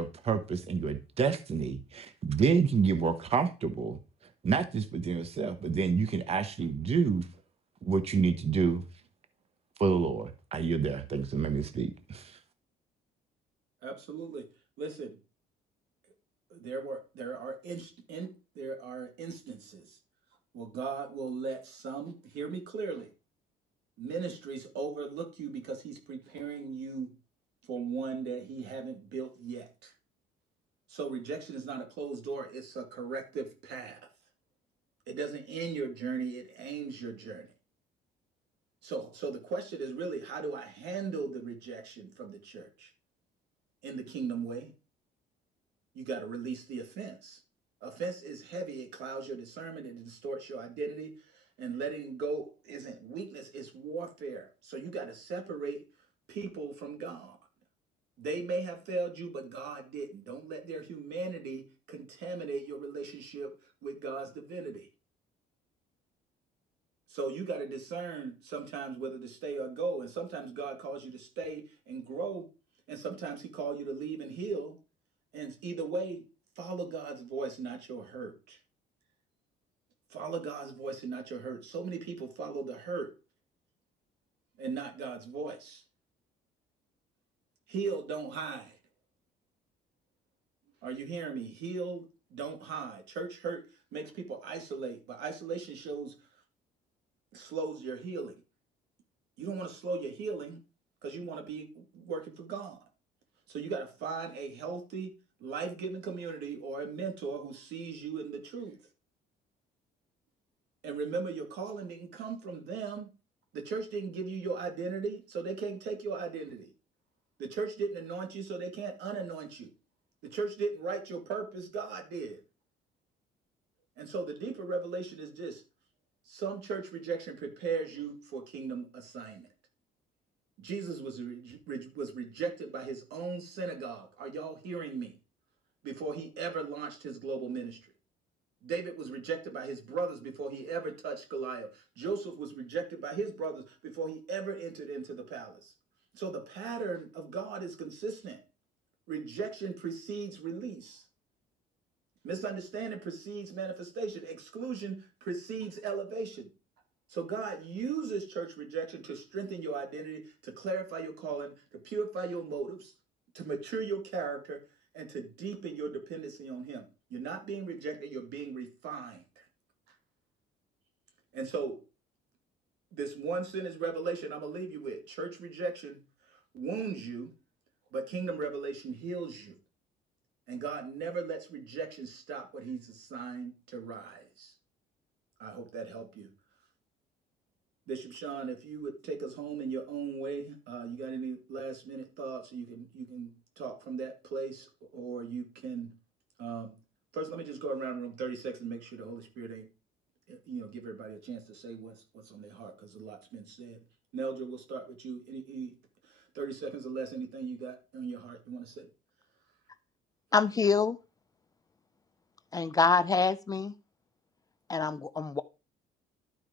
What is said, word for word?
purpose and your destiny, then you can get more comfortable, not just within yourself, but then you can actually do what you need to do for the Lord. I yield there. Thanks for letting me speak. Absolutely. Listen, there were there are inst- in, there are instances where God will let some, hear me clearly, ministries overlook you because he's preparing you for one that he haven't built yet. So rejection is not a closed door, it's a corrective path. It doesn't end your journey, it aims your journey. So, so the question is really, how do I handle the rejection from the church in the kingdom way? You got to release the offense. Offense is heavy. It clouds your discernment. It distorts your identity. And letting go isn't weakness, it's warfare. So you got to separate people from God. They may have failed you, but God didn't. Don't let their humanity contaminate your relationship with God's divinity. So you got to discern sometimes whether to stay or go. And sometimes God calls you to stay and grow. And sometimes he calls you to leave and heal. And either way, follow God's voice, not your hurt. Follow God's voice and not your hurt. So many people follow the hurt and not God's voice. Heal, don't hide. Are you hearing me? Heal, don't hide. Church hurt makes people isolate, but isolation shows slows your healing. You don't want to slow your healing because you want to be working for God. So you got to find a healthy, life-giving community or a mentor who sees you in the truth. And remember, your calling didn't come from them. The church didn't give you your identity, so they can't take your identity. The church didn't anoint you, so they can't unanoint you. The church didn't write your purpose, God did. And so the deeper revelation is this: some church rejection prepares you for kingdom assignment. Jesus was, re- re- was rejected by his own synagogue. Are y'all hearing me? Before he ever launched his global ministry. David was rejected by his brothers before he ever touched Goliath. Joseph was rejected by his brothers before he ever entered into the palace. So the pattern of God is consistent. Rejection precedes release. Misunderstanding precedes manifestation. Exclusion precedes elevation. So God uses church rejection to strengthen your identity, to clarify your calling, to purify your motives, to mature your character, and to deepen your dependency on him. You're not being rejected, you're being refined. And so this one sentence revelation I'm going to leave you with: church rejection wounds you, but kingdom revelation heals you. And God never lets rejection stop what he's assigned to rise. I hope that helped you. Bishop Sean, if you would take us home in your own way, uh, you got any last minute thoughts? You can you can talk from that place, or you can, um, first let me just go around the room thirty seconds and make sure the Holy Spirit ain't, you know, give everybody a chance to say what's what's on their heart, because a lot's been said. Neldra, we'll start with you. Any, any thirty seconds or less, anything you got on your heart you want to say? I'm healed, and God has me, and I'm I'm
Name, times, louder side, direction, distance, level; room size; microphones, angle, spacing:
voice 1, 0.0-4.0 4.4-7.3 7.8-8.8 9.8-12.4, right 5 dB, 35° right, 0.9 m, -28 dB
voice 2, 13.8-14.5 14.8-15.2 16.5-20.0 20.5-23.1 24.0-27.2 27.7-29.9 30.9-34.0 35.1-37.5 38.8-42.9 43.8-44.7 45.9-47.4 47.8-55.8 56.3-57.4 58.2-63.6 63.8-64.9 67.1-72.5 72.9-74.8 75.3-76.3 76.6-78.6 80.1-83.1 84.6-85.8 87.7-88.8 90.8-93.6 93.9-96.2 97.3-98.4 99.4-100.6 101.0-102.8 103.5-105.1 105.4-108.8 110.8-113.1 113.5-116.7 117.4-119.7 120.2-122.4 124.0-125.6 126.3-129.5 130.6-135.2 135.8-137.8 138.6-145.7 146.1-148.4 149.1-151.0 152.2-156.5 157.1-162.9 163.3-164.6 164.9-169.4 171.3-171.8 172.9-176.0 176.3-177.3 177.9-179.6 180.5-184.5 185.4-186.3 187.9-196.0 196.4-196.8 197.1-199.7 200.3-203.8 204.1-205.8 206.0-208.9, right 4 dB, 85° right, 2.4 m, -38 dB
voice 3, 210.3-211.0 212.5-213.7 214.7-215.4, left 4 dB, 20° left, 0.5 m, -26 dB
11.5 x 4.5 x 5.1 m
cardioid pair, 110°, 17 cm